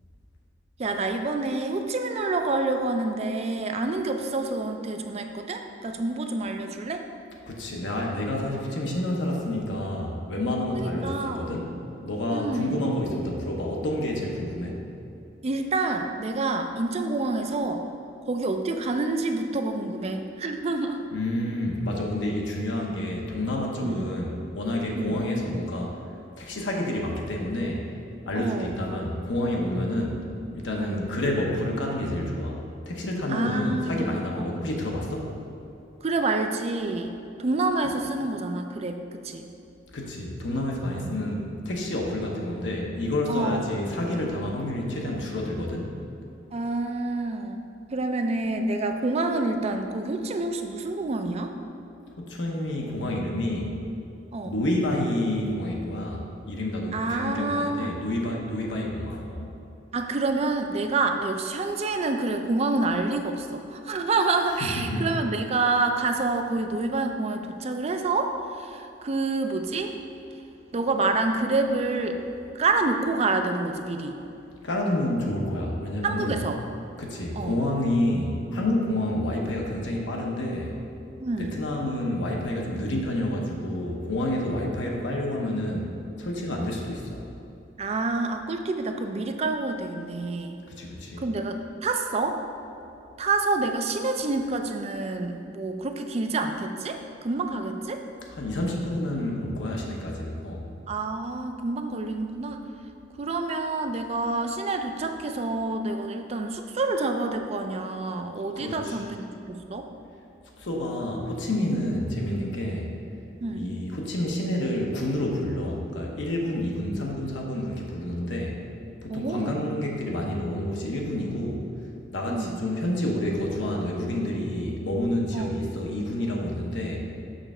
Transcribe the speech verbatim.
야, 나 이번에 호치민 놀러 가려고 하는데 아는 게 없어서 너한테 전화했거든? 나 정보 좀 알려줄래? 그치. 내가, 내가 사실 호칭 십 년 살았으니까 웬만한 건 다 알려줄 수 그니까, 있거든? 너가 음, 궁금한 거 있으면 다 물어봐. 어떤 게 제일 궁금해? 일단 내가 인천공항에서 거기 어떻게 가는지부터가 궁금해. 음, 맞아. 근데 이게 중요한 게 동남아 쪽은 워낙에 공항에서 뭔가 택시 사기들이 많기 때문에 알려줄 게 어, 있다면 공항에 오면은 일단은 그랩 어플을 까는 게 제일 좋아. 택시를 타는 거는 사기 많이 아, 나고 혹시 들어봤어? 그래 말지. 동남아에서 쓰는 거잖아, 그래, 그치? 그치. 동남아에서 많이 쓰는 택시 어플 같은 건데 이걸 써야지 어, 사기를 당할 확률이 최대한 줄어들거든. 아, 그러면은 내가 공항은 일단 거기 호치민 혹시 무슨 공항이야? 호초니 공항 이름이 어, 노이바이 공항인 거야. 이름 다 너무 장르가 많은데 아, 노이바이 노이바이 공항. 아, 그러면 내가 역시 현지인은 그래 공항은 알 리가 없어. 그러면 내가 가서 거기 노이바 공항에 도착을 해서 그 뭐지? 너가 말한 그랩을 깔아놓고 가야 되는 거지 미리. 까는 좋을 거야. 왜냐면은 한국에서. 그치 어. 공항이 한국 공항 와이파이가 굉장히 빠른데 음. 베트남은 와이파이가 좀 느린 편이어가지고 공항에서 와이파이로 깔려고 하면은 설치가 안 될 수도 있어. 아, 아, 꿀팁이다. 그럼 미리 깔고 가야 되겠네. 그치 그치. 그럼 내가 탔어? 타서 내가 시내 진입까지는 뭐 그렇게 길지 않겠지? 금방 가겠지? 한 이, 삼십 분은 올 거야 시내까지. 어. 아, 금방 걸리는구나. 그러면 내가 시내 도착해서 내가 일단 숙소를 잡아야 될 거 아니야. 어디다 잡는 그렇지. 게 좋겠어? 숙소가 호치민은 재밌는 게 이 응. 호치민 시내를 군으로 불러. 그러니까 일 군, 이 군, 삼 군, 사 군 그렇게 부르는데 보통 오? 관광객들이 많이 머무는 곳이 일 군이고 나같이 좀 현지 오래 거주한 외국인들이 머무는 지역이 어. 있어 이 군이라고 있는데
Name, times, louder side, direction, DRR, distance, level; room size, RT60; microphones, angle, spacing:
voice 1, 0.8-7.1 10.8-11.5 12.3-12.7 15.4-17.9 18.2-21.0 23.8-24.0 24.9-25.2 28.4-28.7 30.8-31.1 33.3-34.5 36.0-37.1 37.4-39.4 41.0-41.2 43.3-43.6 46.5-47.6 47.9-51.5 54.3-54.5 56.9-58.0 59.9-70.0 70.7-72.2 72.5-74.2 76.0-76.6 77.4-77.5 81.2-81.5 87.8-90.6 91.2-92.4 93.2-98.0 100.9-102.6 103.2-109.9 111.8-112.0 113.4-113.7 119.1-119.6 122.3-122.6 125.3-125.5, right 3 dB, 35° right, 6 dB, 0.4 m, -28 dB
voice 2, 7.5-11.7 12.0-14.8 21.1-26.0 26.4-27.8 28.3-30.2 30.5-32.6 32.9-35.3 39.9-45.9 52.2-53.7 54.4-59.5 64.6-65.0 74.6-76.4 77.0-80.8 81.4-85.9 86.2-87.2 90.7-91.2 98.3-100.7 108.5-109.0 110.6-112.9 113.5-118.6 119.0-127.0, left 1 dB, 70° left, -1 dB, 0.8 m, -29 dB
6.5 x 3.3 x 6.1 m, 2.7 s
head